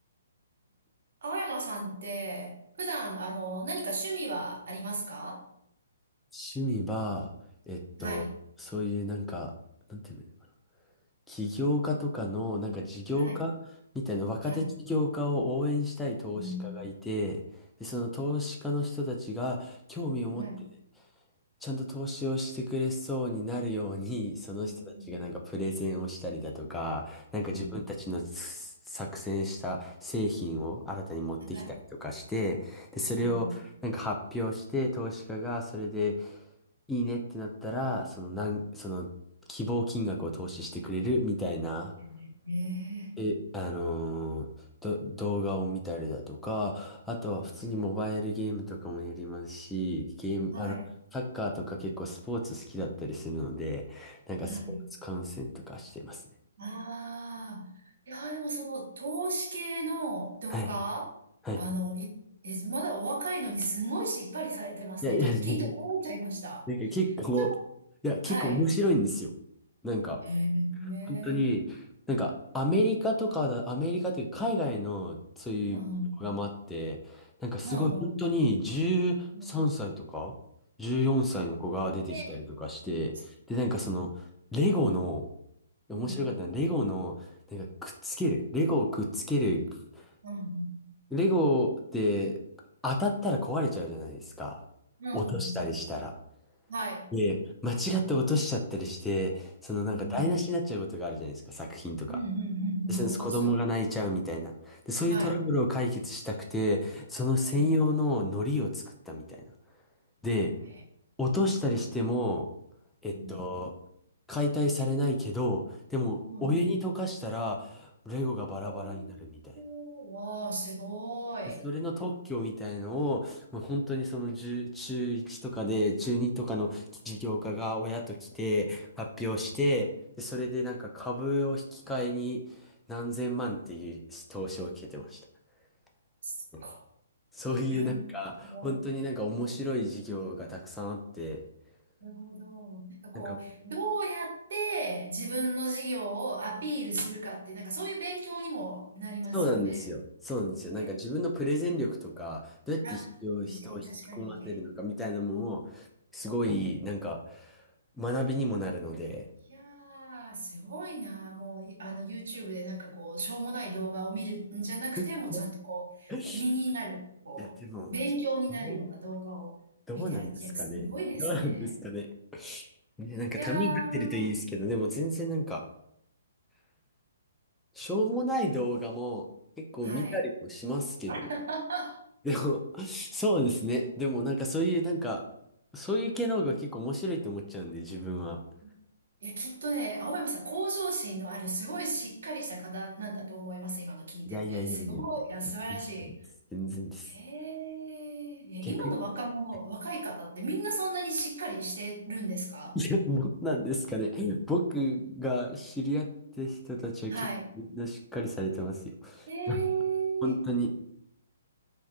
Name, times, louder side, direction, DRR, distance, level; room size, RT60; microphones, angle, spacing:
voice 1, 1.2-5.5 8.0-8.3 13.2-13.4 14.4-14.7 16.3-16.9 20.3-20.6 24.6-25.2 27.4-27.8 31.4-31.7 33.2-33.5 42.0-43.2 50.5-50.8 54.4-54.9 56.6-57.7 58.1-61.1 61.6-62.1 62.4-66.6 67.3-67.5 68.2-68.6 70.2-71.6 75.6-76.2 77.6-78.2 79.3-79.5 81.3-81.4 82.1-82.4 85.9-86.1 90.2-90.8 95.0-95.6 96.7-97.1 99.9-100.4 102.1-103.5 105.0-105.4 107.5-107.7 113.1-113.3 116.3-116.8 118.6-119.1 119.5-121.6 136.2-136.3 136.6-136.8 137.7-138.0 138.4-138.8 142.0-149.8 150.8-150.9 152.8-153.0 153.4-154.6 159.5-167.5 167.9-169.5 169.9-171.5 173.4-174.3 179.8-180.2 181.1-182.0 188.6-188.7 189.2-196.1 197.0-202.8 207.1-207.4 209.3-210.4, right 2 dB, 55° right, 0 dB, 0.9 m, -35 dB
voice 2, 6.3-7.3 7.7-8.2 8.6-9.5 9.9-10.0 11.3-13.5 13.9-17.4 17.8-20.4 21.6-31.7 32.0-36.4 36.9-39.1 39.5-41.9 43.2-44.5 44.8-50.8 51.1-56.2 60.5-60.7 61.4-61.6 65.0-65.7 66.7-67.5 68.0-69.3 69.8-70.2 71.1-75.8 76.2-80.3 80.8-84.2 84.5-85.3 85.9-90.0 91.1-92.4 92.8-94.6 95.1-96.1 97.1-102.2 102.9-109.4 110.2-110.5 111.2-112.5 113.0-113.7 114.3-119.4 121.6-129.9 130.2-132.4 132.9-135.2 136.5-136.6 137.3-141.4 143.1-143.4 149.3-155.8 156.1-157.6 158.0-159.3 165.0-165.4 166.1-166.4 167.4-167.9 168.6-168.9 169.9-170.9 171.2-172.1 172.3-172.7 173.0-175.7 177.8-179.3 179.6-181.2 182.2-185.2 185.7-188.4 194.3-195.0 196.0-196.1 196.5-197.1 198.6-199.0 202.7-206.1 206.4-207.2 207.5-209.6 210.2-210.7, left 1 dB, 5° left, -1 dB, 0.4 m, -31 dB
3.5 x 2.2 x 2.4 m, 0.73 s
figure-of-eight pair, 130°, 0 cm